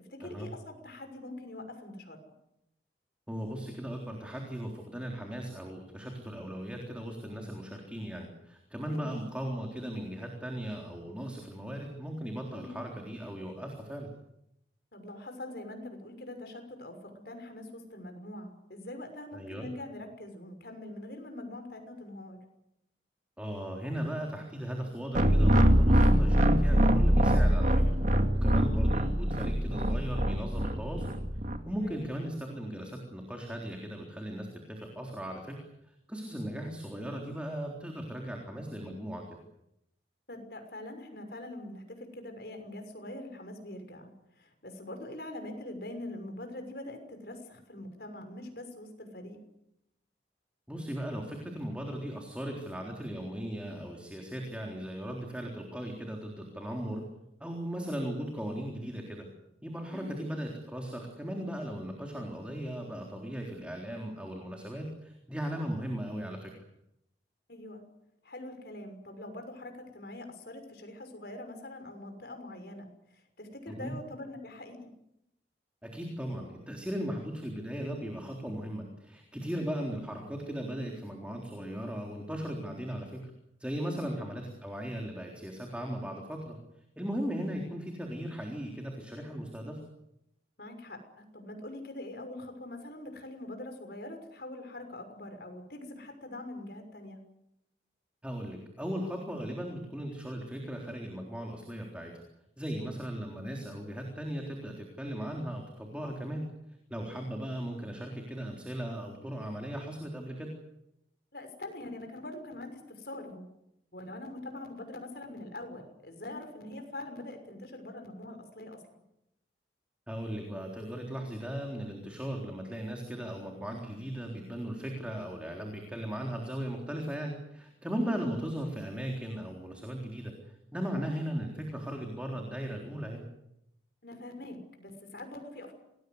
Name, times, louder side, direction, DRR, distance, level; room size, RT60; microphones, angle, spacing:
voice 1, 0.0-2.2 8.9-9.2 12.6-12.8 14.9-22.4 28.5-28.8 31.8-32.1 40.3-49.4 59.9-60.1 67.5-67.8 68.2-74.9 83.9-84.1 90.6-97.2 102.8-103.0 111.3-113.5 113.9-118.8 128.0-128.2 134.0-135.8, left 1 dB, 60° left, 6 dB, 6.2 m, -43 dB
voice 2, 3.3-14.1 19.3-19.7 23.4-27.8 28.1-31.2 31.7-39.4 50.7-57.0 57.4-59.3 59.6-66.5 73.7-73.9 75.8-83.3 83.6-86.6 87.0-89.8 98.2-102.2 102.6-106.5 106.9-110.5 120.1-133.2, equal, 5° right, 0 dB, 3.7 m, -37 dB
sound 1, 25.1-31.6, equal, 45° right, 2.5 m, -24 dB
27.0 x 20.0 x 8.1 m, 0.83 s
head